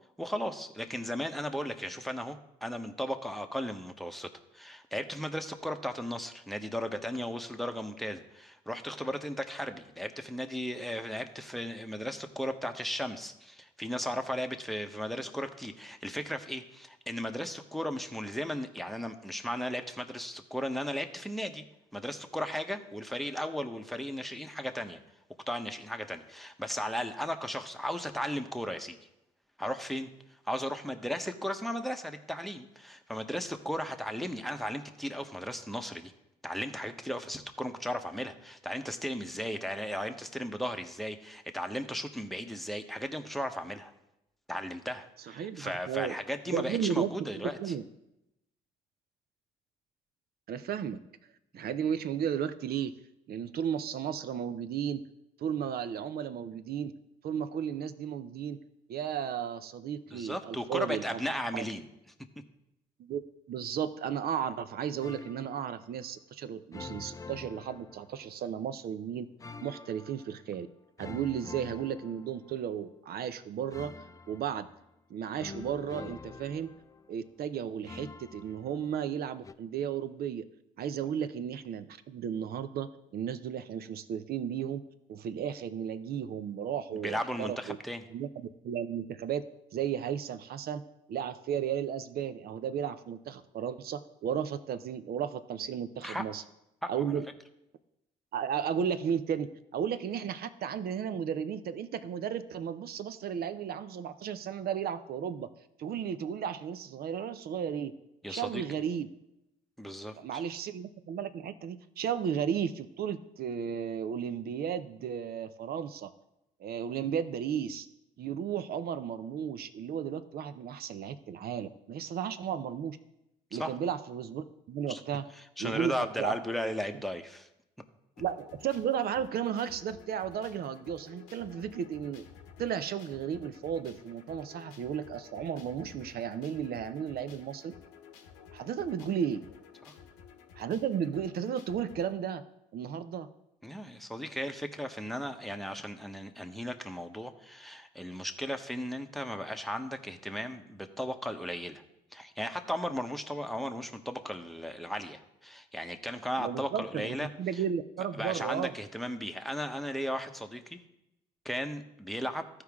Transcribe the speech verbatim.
وخلاص. لكن زمان انا بقول لك يعني، شوف انا اهو، انا من طبقه اقل من المتوسطه، لعبت في مدرسه الكره بتاعه النصر، نادي درجه تانية ووصل درجه ممتازه. رحت اختبارات انتاج حربي، لعبت في النادي آه، لعبت في مدرسه الكره بتاعه الشمس. في ناس اعرفها لعبت في في مدارس كوره كتير. الفكره في ايه؟ ان مدرسه الكوره مش ملزمه، يعني انا مش معنى انا لعبت في مدرسه الكوره ان انا لعبت في النادي. مدرسه الكوره حاجه، والفريق الاول والفريق الناشئين حاجه تانية، وقطاع الناشئين حاجه تانية. بس على الاقل انا كشخص عاوز اتعلم كوره يا سيدي، هروح فين؟ عاوز اروح مدرسه كوره، اسمها مدرسه للتعليم. فمدرسه الكوره هتعلمني. انا اتعلمت كتير قوي في مدرسه النصر دي، اتعلمت حاجات كتير قوي في اساسات الكوره ما كنتش اعرف اعملها. اتعلمت استلم ازاي، اتعلمت استلم بظهري ازاي، اتعلمت اشوط من بعيد ازاي. الحاجات دي ما كنتش اعرف اعملها، اتعلمتها. صحيح. ف... فالحاجات دي ما بقتش موجوده دلوقتي. انا فاهمك. الحاجات دي ما بقتش موجوده دلوقتي ليه؟ لان طول ما السماسره موجودين، طول ما العملاء موجودين، طول ما كل الناس دي موجودين يا صديقي. بالظبط. والكوره بقت ابناء عاملين. بالظبط. انا اعرف، عايز اقول لك ان انا اعرف ناس ستاشر من ستاشر لحد تسعتاشر سنه مصريين محترفين في الخارج. هتقول لي ازاي؟ هقول لك ان دول طلعوا عاشوا بره، وبعد ما عاشوا بره انت فاهم اتجهوا لحته ان هم يلعبوا في انديه اوروبيه. عايز اقول لك ان احنا لحد النهارده الناس دول احنا مش مستضيفين بيهم، وفي الاخر نلاقيهم راحوا بيلعبوا المنتخب تاني، المنتخبات زي هيثم حسن لاعب في ريال الاسباني، او ده بيلعب في منتخب فرنسا ورفض تمثيل ورفض تمثيل منتخب مصر. اقول لك اقول لك مين تاني؟ اقول لك ان احنا حتى عندنا هنا مدربين. طب انت كمدرب طب ما تبص بص للعيب اللي عنده سبعتاشر سنه ده بيلعب في اوروبا، تقول لي تقول لي عشان لسه صغير. انا صغير ايه يا صديقي؟ غريب. بالظبط. معلش سيب بس بالك من الحته دي. شوقي غريب في بطوله اولمبياد فرنسا، اولمبياد باريس، يروح عمر مرموش اللي هو دلوقتي واحد من احسن لعيبه العالم ما يستدعاش عمر مرموش اللي كان بيلعب في فيسبوك من وقتها عشان رضا عبد العال بيقول عليه لعيب ضعيف. لا سيب رضا عبد العال الكلام الهاكس ده بتاعه، ده راجل هجاص. احنا بنتكلم في فكره ان طلع شوقي غريب الفاضل في مؤتمر صحفي يقول لك اصل عمر مرموش مش هيعمل لي اللي هيعمله اللعيب المصري. حضرتك بتقول ايه؟ حضرتك بتقول انت تقدر تقول الكلام ده النهارده؟ يا صديقي هي الفكره في ان انا يعني عشان انهي لك الموضوع، المشكله في ان انت ما بقاش عندك اهتمام بالطبقه القليله. يعني حتى عمر مرموش طبعا عمر مرموش من الطبقه العاليه، يعني اتكلم كمان على الطبقه القليله ما بقاش عندك اهتمام بيها. انا انا ليا واحد صديقي كان بيلعب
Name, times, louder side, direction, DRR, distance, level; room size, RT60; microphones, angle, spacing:
voice 1, 0.2-21.6 21.9-25.0 25.5-29.0 29.6-30.1 30.5-36.1 36.4-43.9 44.5-47.6 51.5-51.6 60.1-61.9 87.0-88.0 96.0-96.2 96.8-96.9 108.2-108.6 109.8-110.4 123.6-123.7 124.9-125.0 125.6-127.5 139.9-140.0 143.6-151.8 152.1-157.3 158.2-160.8 161.4-162.5, equal, ahead, 6 dB, 1.0 m, -36 dB
voice 2, 45.3-46.1 46.5-47.1 47.4-47.8 50.5-51.0 51.5-52.9 53.3-55.0 55.4-56.9 57.2-58.6 58.9-61.2 61.5-61.7 63.0-63.2 63.5-69.3 69.6-70.7 71.0-73.9 74.3-74.7 75.1-76.7 77.1-80.5 80.8-84.8 85.1-87.8 88.1-89.5 89.7-90.8 91.1-96.4 96.9-97.3 98.3-105.5 105.8-107.9 108.3-109.1 110.2-116.1 116.6-117.9 118.2-123.0 123.5-125.3 125.6-126.3 128.2-132.3 132.6-137.7 138.5-139.4 140.6-142.4 142.7-143.3 156.4-158.7, right 8 dB, 55° right, 13 dB, 0.7 m, -34 dB
sound 1, 65.0-65.8 66.7-68.5 69.4-70.4 71.0-72.7 73.7-74.9 75.4-77.2 77.8-79.1 79.4-79.5, left 4 dB, 20° left, 0.4 m, -47 dB
sound 2, 128.2-142.1, left 7 dB, 90° left, 0.9 m, -54 dB
14.0 x 4.9 x 3.6 m, 0.87 s
hypercardioid pair, 55°, 18 cm